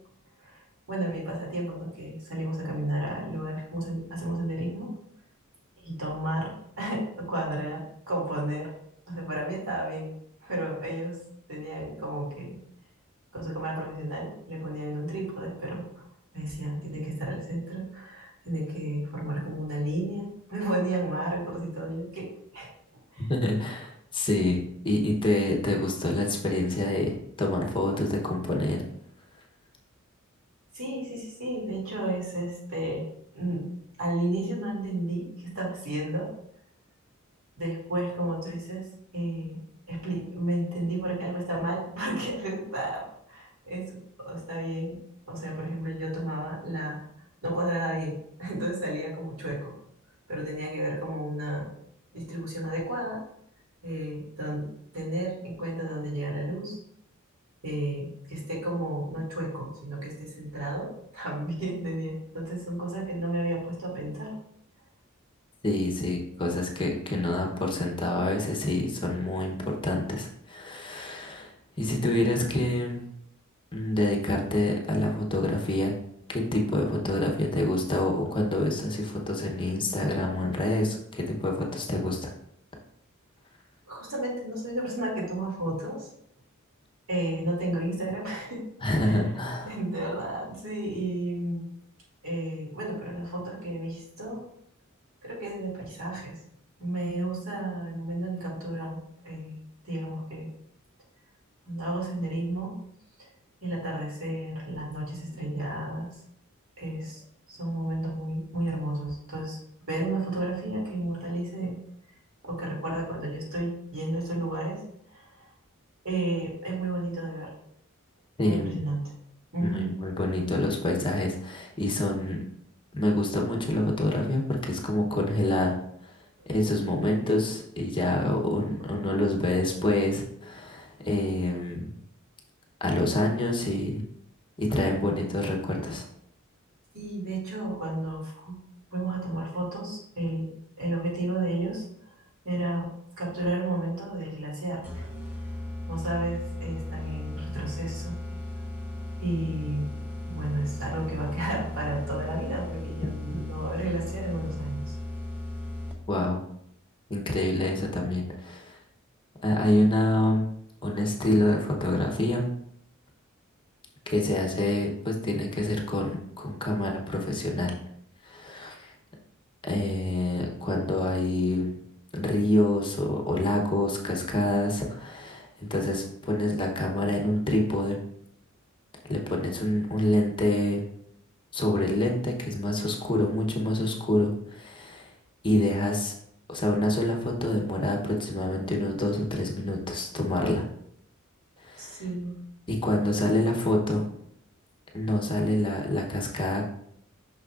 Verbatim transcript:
Bueno, mi pasatiempo, ¿no? Que salimos a caminar a lugares, como sen- hacemos senderismo y tomar, cuadrar, componer. O sea, para mí estaba bien, pero ellos tenían como que, con su cámara profesional, le ponían en un trípode, pero me decían, tiene que estar al centro, tiene que formar como una línea. Me ponían marcos y todo. Yo, ¿qué? Sí, y, y te, te gustó la experiencia de tomar fotos, de componer. Sí, sí, sí, sí. De hecho, es este. mm, Al inicio no entendí qué estaba haciendo. Después, como tú dices, eh, expli- me entendí por qué algo está mal, porque algo está, es, o está bien. O sea, por ejemplo, yo tomaba la, no cuadraba bien, entonces salía como chueco, pero tenía que ver como una distribución adecuada, eh, don- tener en cuenta dónde llega la luz, eh, que esté como, no chueco, sino que esté centrado, también tenía. Entonces son cosas que no me había puesto a pensar. Sí, sí, cosas que, que no dan por sentado a veces sí son muy importantes. Y si tuvieras que mm, dedicarte a la fotografía, ¿qué tipo de fotografía te gusta? O, o cuando ves así fotos en Instagram o en redes, ¿qué tipo de fotos te gustan? Justamente no soy una persona que toma fotos, eh, no tengo Instagram, de verdad, sí. Y eh, bueno, pero las fotos que he visto, creo que es de paisajes. Me gusta el momento en capturar, eh, digamos que cuando hago senderismo, el atardecer, las noches estrelladas, es, son momentos muy, muy hermosos. Entonces, ver una fotografía que inmortalice o que recuerda cuando yo estoy yendo a estos lugares, eh, es muy bonito de ver, muy Sí, impresionante. muy, Ujú. muy bonito los paisajes y son, me gusta mucho la fotografía porque es como congelar esos momentos y ya un- uno los ve después em, a los años y, y traen bonitos recuerdos. Y de hecho, cuando fu- fuimos a tomar fotos, el, el objetivo de ellos era capturar el momento del glaciar. Como sabes, están en retroceso y bueno, es algo que va a quedar para toda la vida porque ya no va a haber glaciar en unos años. Wow, increíble eso también. Ah, hay una, un estilo de fotografía que se hace, pues tiene que ser con, con cámara profesional. Eh, cuando hay ríos o, o lagos, cascadas, entonces pones la cámara en un trípode, le pones un, un lente sobre el lente que es más oscuro, mucho más oscuro, y dejas, o sea, una sola foto demora aproximadamente unos dos o tres minutos tomarla. Sí, Y cuando sale la foto, no sale la, la cascada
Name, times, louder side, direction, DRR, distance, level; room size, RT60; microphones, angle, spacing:
voice 1, 0.4-4.9 5.8-8.7 9.1-10.1 10.4-11.2 11.5-12.6 13.3-16.1 16.3-22.3 22.5-22.7 23.1-23.3 30.7-33.1 33.3-33.6 34.0-36.3 37.6-38.9 39.1-39.6 39.9-45.0 45.3-47.0 47.4-49.7 50.3-51.7 52.1-53.2 53.8-54.7 54.9-56.8 57.6-64.3 83.9-86.1 87.1-88.6 89.0-89.3 89.7-91.7 92.2-94.4 95.2-96.4 96.8-99.6 99.8-100.5 101.7-102.8 103.2-103.3 103.6-106.1 106.8-107.2 107.5-109.6 109.9-111.8 112.5-114.8 115.1-115.3 116.0-117.5 118.4-119.0 119.5-119.9 126.4-126.5 127.0-127.1 136.9-138.6 138.9-140.5 140.8-141.9 142.4-145.1 145.9-148.2 149.2-149.9 150.3-154.9 191.8-192.4, right 1 dB, 80° right, -3 dB, 2.5 m, -32 dB
voice 2, 23.2-24.6 24.8-28.8 65.6-73.0 73.7-75.9 76.3-82.3 88.8-89.7 118.4-118.8 119.6-122.4 122.9-125.7 126.0-126.1 126.5-131.9 132.8-134.0 134.6-136.0 156.1-156.4 157.1-158.8 159.4-160.5 160.8-162.5 164.1-167.7 168.2-168.9 169.6-171.8 172.1-178.0 179.1-180.8 181.5-185.1 185.4-186.1 186.5-190.6 191.6-192.0 192.7-194.0 194.9-196.7, left 1 dB, 25° left, 1 dB, 0.8 m, -27 dB
sound 1, 144.8-156.2, left 1 dB, 10° right, 0.8 m, -36 dB
6.4 x 6.0 x 2.4 m, 0.71 s
head